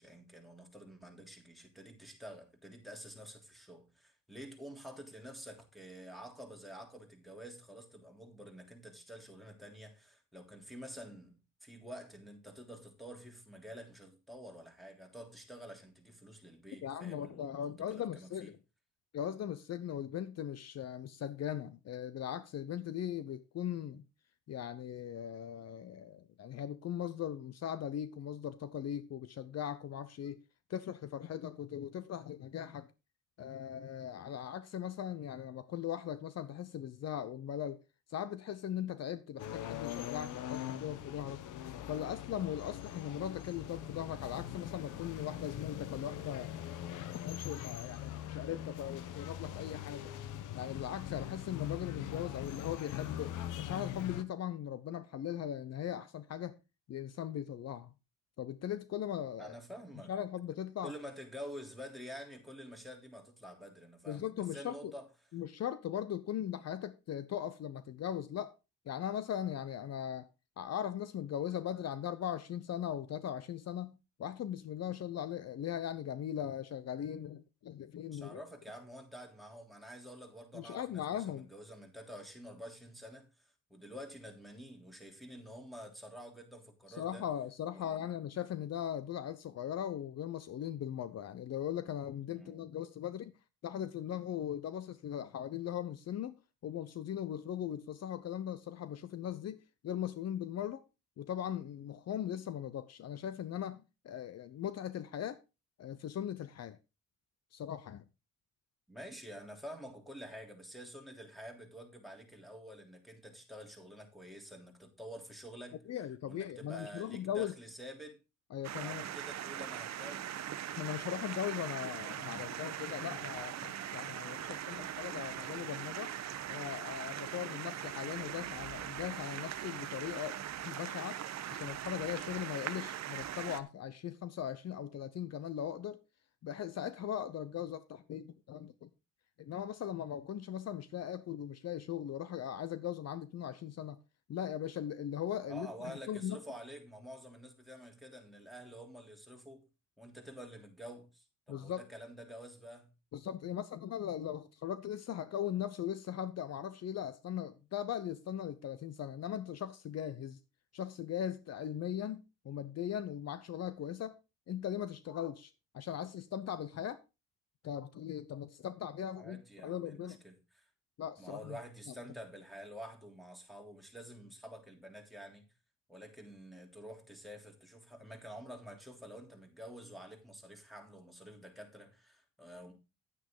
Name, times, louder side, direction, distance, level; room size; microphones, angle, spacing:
voice 1, 0.0-18.5 59.4-60.1 60.8-65.1 78.1-87.3 87.7-88.1 92.3-92.6 108.9-115.8 116.3-118.2 118.8-120.4 145.5-149.7 150.0-152.9 169.1-170.6 171.2-175.5 175.9-182.7, equal, ahead, 3.2 m, -49 dB
voice 2, 16.8-18.6 19.1-24.0 24.5-30.4 30.7-32.9 33.4-37.8 38.1-41.4 41.9-46.5 47.2-50.1 50.5-56.6 56.9-57.9 58.4-59.5 60.1-60.9 64.1-64.9 65.3-68.5 68.9-70.3 70.6-78.4 80.5-81.5 87.0-93.3 93.6-96.4 96.6-100.8 101.2-105.4 105.8-106.8 107.5-108.0 115.9-117.5 118.5-119.1 120.8-126.1 126.5-131.2 131.5-136.0 136.4-138.9 139.4-144.0 144.3-146.4 151.5-151.8 153.1-160.4 160.7-164.2 164.5-167.0 167.6-170.2 171.0-171.6 171.9-172.0, left 10 dB, 60° left, 0.7 m, -39 dB
sound 1, 39.4-54.2, left 11 dB, 85° left, 1.0 m, -42 dB
sound 2, 118.6-133.6, right 11 dB, 60° right, 1.0 m, -41 dB
10.5 x 9.1 x 3.8 m
cardioid pair, 90°, 30 cm